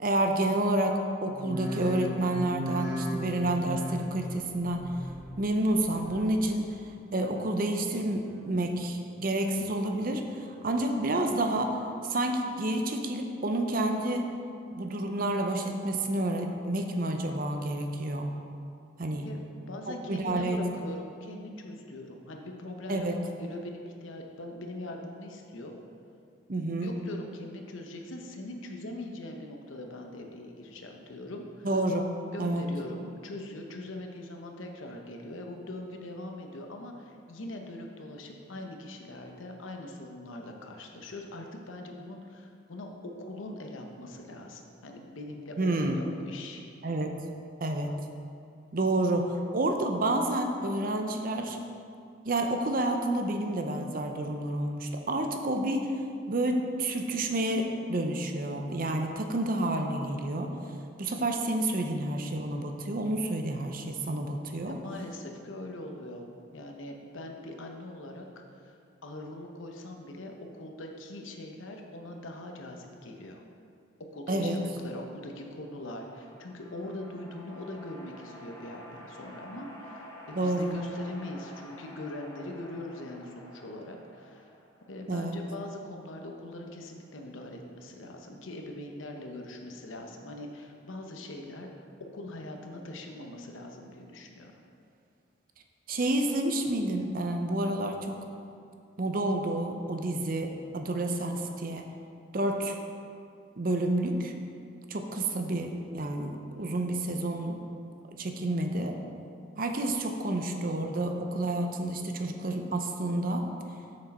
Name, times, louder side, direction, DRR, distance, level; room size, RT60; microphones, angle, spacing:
voice 1, 0.0-4.9 5.4-6.8 7.1-11.8 12.0-14.3 14.7-18.3 19.0-19.3 20.1-20.6 22.9-23.1 26.5-26.9 31.6-32.0 32.4-32.6 45.6-46.0 46.8-47.1 47.6-48.0 48.7-51.6 52.2-55.9 56.3-60.6 61.0-64.8 74.3-74.6 80.3-80.8 85.1-85.4 95.9-98.2 99.0-101.9 102.3-102.8 103.6-104.3 104.9-107.6 108.2-109.0 109.6-113.5, right 1 dB, 45° right, 4 dB, 0.6 m, -29 dB
sound 1, 1.3-6.6 6.9-7.6 8.0-8.7 9.1-9.8 10.2-10.9 11.3-11.9 12.5-12.6, equal, 75° right, 1.2 m, -38 dB
voice 2, 19.2-25.8 26.8-31.7 32.3-46.6 64.7-68.3 68.5-68.7 69.0-73.4 74.1-74.5 74.8-84.5 84.9-91.7 92.1-94.5, left 1 dB, 90° left, 2 dB, 0.8 m, -42 dB
sound 2, 75.6-85.1, equal, 20° left, 1.4 m, -50 dB
6.6 x 6.3 x 4.2 m, 2.4 s
head